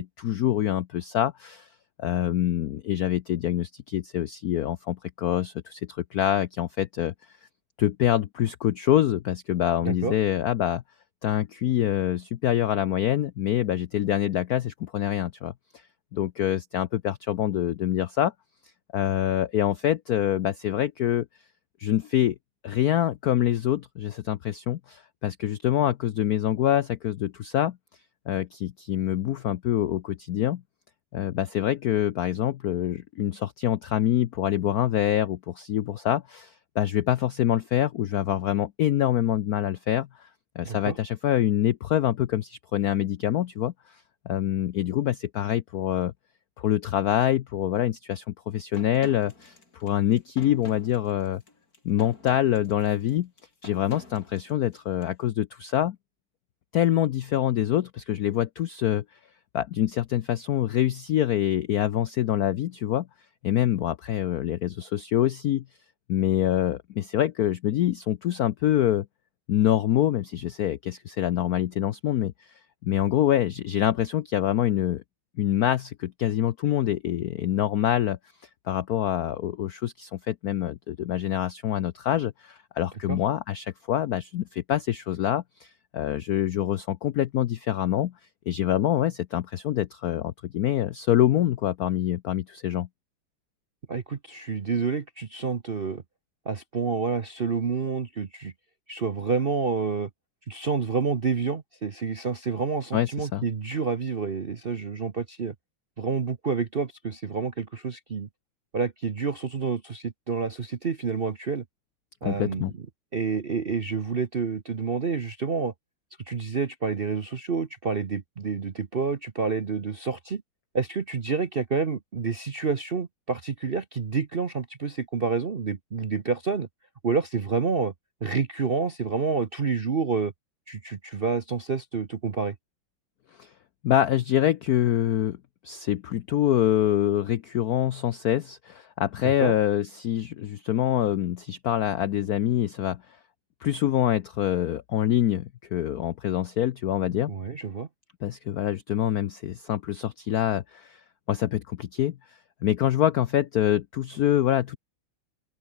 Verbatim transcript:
toujours eu un peu ça, hem et j'avais été diagnostiqué, tu sais aussi, heu, enfant précoce, tous ces trucs-là qui en fait, heu, te perdent plus qu'autre chose parce que, bah, on me D'accord. disait: «Ah bah, tu as un QI, heu, supérieur à la moyenne», mais bah, j'étais le dernier de la classe et je comprenais rien, tu vois? Donc heu, c'était un peu perturbant de de me dire ça, heu et en fait, heu, bah, c'est vrai que je ne fais rien comme les autres, j'ai cette impression, parce que justement à cause de mes angoisses, à cause de tout ça, heu, qui qui me bouffe un peu au au quotidien, heu, bah, c'est vrai que, par exemple, heu, j une sortie entre amis pour aller boire un verre ou pour ci ou pour ça, bah, je vais pas forcément le faire ou je vais avoir vraiment énormément de mal à le faire. Heu, ça va être D'accord. à chaque fois une épreuve un peu comme si je prenais un médicament, tu vois? Hem et du coup, bah, c'est pareil pour, heu, pour le travail, pour, heu, voilà, une situation professionnelle, heu, pour un équilibre, on va dire, heu, mental dans la vie. J'ai vraiment cette impression d'être, heu, à cause de tout ça, tellement différent des autres parce que je les vois tous, heu, bah, d'une certaine façon réussir et et avancer dans la vie, tu vois? Et même bon après, heu, les réseaux sociaux aussi, mais heu, mais c'est vrai que je me dis: «Ils sont tous un peu, heu, normaux», même si je sais qu'est-ce que c'est la normalité dans ce monde, mais mais en gros, ouais, j'ai j'ai l'impression qu'il y a vraiment une, une masse, que quasiment tout le monde est est est normal par rapport à aux aux choses qui sont faites même de de ma génération à notre âge. Alors que D'accord. moi, à chaque fois, bah, je ne fais pas ces choses-là, heu, je je ressens complètement différemment et j'ai vraiment, ouais, cette impression d'être, heu, entre guillemets, heu, «seul au monde» quoi, parmi, parmi tous ces gens. Bah, écoute, je suis désolé que tu te sentes, heu, à ce point, voilà, seul au monde, que tu tu sois vraiment, heu, tu te sentes vraiment déviant. C'est c'est c'est un c'est vraiment un Ouais, c'est sentiment ça. qui est dur à vivre et et ça, je j'empathie, heu, vraiment beaucoup avec toi parce que c'est vraiment quelque chose qui, voilà, qui est dur, surtout dans notre sociét dans la société finalement actuelle. Hem Complètement. et et et je voulais te te demander justement, ce que tu disais, tu parlais des réseaux sociaux, tu parlais des des de tes potes, tu parlais de de sorties. Est-ce que tu dirais qu'il y a quand même des situations particulières qui déclenchent un petit peu ces comparaisons, des ou des personnes? Ou alors c'est vraiment, heu, récurrent, c'est vraiment, heu, tous les jours, heu, tu tu tu vas sans cesse te te comparer? Bah, je dirais que c'est plutôt, heu, récurrent sans cesse. Après, D'accord. heu, si j justement, hem, si je parle à à des amis et ça va plus souvent être, heu, en ligne qu'en présentiel, tu vois, on va dire. Ouais, je vois. Parce que voilà, justement, même ces simples sorties-là, moi, ça peut être compliqué. Mais quand je vois qu'en fait, heu, tous ceux, voilà,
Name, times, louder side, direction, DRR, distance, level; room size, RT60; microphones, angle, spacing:
voice 1, 0.0-1.7 2.0-7.1 7.8-10.8 11.2-15.8 16.1-18.3 18.9-21.3 21.8-22.4 22.6-27.8 28.3-30.6 31.1-40.3 40.6-43.7 44.3-46.1 46.6-51.4 51.8-53.3 53.6-56.0 56.7-59.0 59.5-63.1 63.4-65.6 66.1-69.1 69.5-72.5 72.8-75.0 75.4-78.2 78.7-88.1 88.5-92.9 102.9-103.4 112.2-112.7 133.4-133.5 133.8-135.4 135.6-143.0 143.6-147.3 148.2-151.0 151.3-154.8, left 12 dB, 90° left, 0.8 m, -25 dB
voice 2, 9.8-10.2 40.6-41.0 83.1-83.2 93.9-96.0 96.5-98.5 98.9-100.1 100.5-105.5 106.0-108.3 108.7-111.6 112.2-112.7 113.1-115.7 116.3-120.4 120.7-126.7 127.0-127.9 128.2-130.3 130.7-132.5 139.2-139.5 147.3-147.9, right 5 dB, 50° right, 0.7 m, -28 dB
sound 1, 48.7-55.1, left 3 dB, 40° left, 4.9 m, -46 dB
open air
omnidirectional pair, 2.4 m